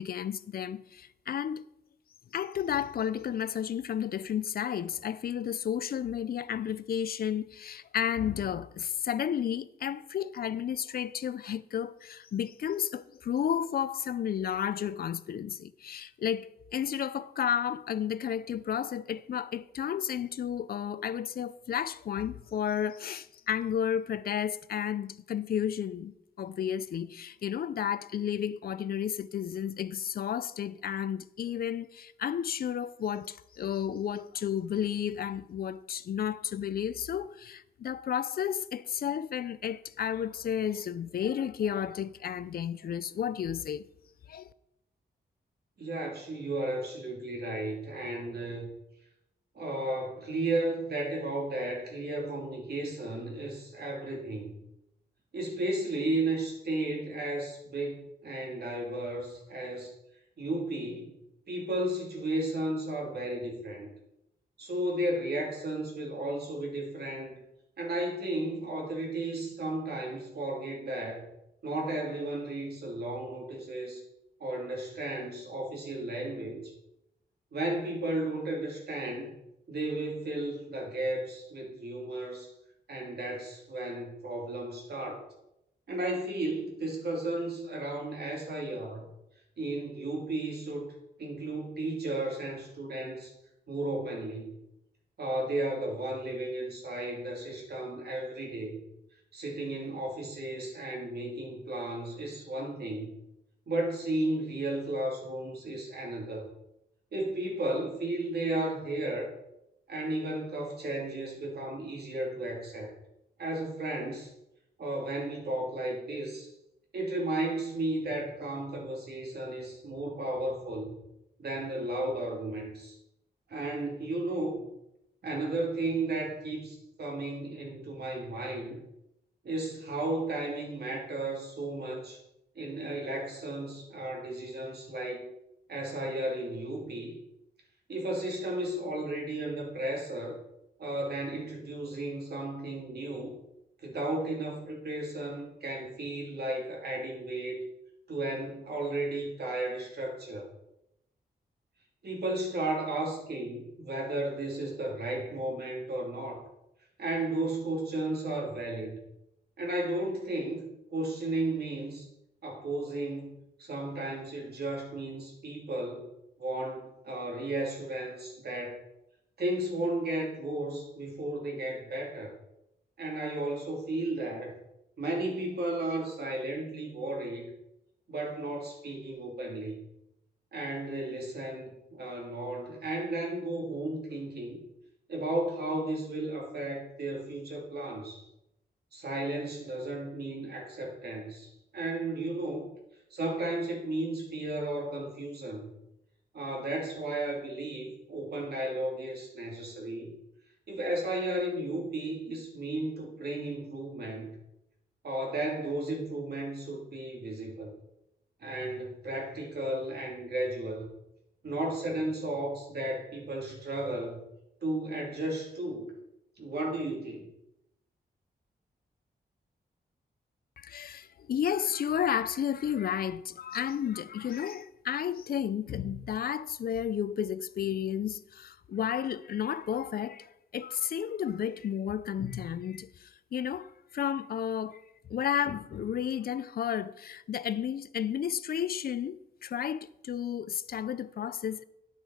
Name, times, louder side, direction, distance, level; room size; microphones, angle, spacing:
voice 1, 0.0-1.6 2.3-43.9 44.3-44.5 220.6-234.8 235.1-241.6, left 9 dB, 60° left, 0.4 m, -32 dB
voice 2, 45.8-48.7 49.5-54.6 55.3-59.9 60.4-61.2 61.5-63.9 64.6-67.3 67.8-71.2 71.6-74.0 74.4-76.7 77.5-79.4 79.7-82.5 82.9-85.2 85.9-89.0 89.6-90.9 91.2-93.3 93.7-94.6 95.2-98.8 99.3-103.1 103.7-106.5 107.1-109.3 109.9-112.9 113.4-114.3 114.8-116.5 116.9-121.0 121.4-123.0 123.5-124.6 125.2-128.8 129.4-132.2 132.5-135.3 135.7-137.1 137.9-140.4 140.8-143.3 143.8-147.6 148.1-150.5 152.0-156.5 157.0-159.0 159.6-160.6 160.9-162.1 162.4-166.1 166.4-168.8 169.4-172.3 173.0-174.5 175.0-177.5 178.1-179.8 180.5-184.6 185.1-188.2 188.9-192.7 193.1-195.7 196.3-200.1 200.7-204.4 205.0-207.7 208.4-210.9 211.4-214.2 214.6-215.9 216.4-217.3, right 1 dB, 65° right, 2.6 m, -34 dB
10.5 x 6.5 x 4.8 m
wide cardioid pair, 175°, 18 cm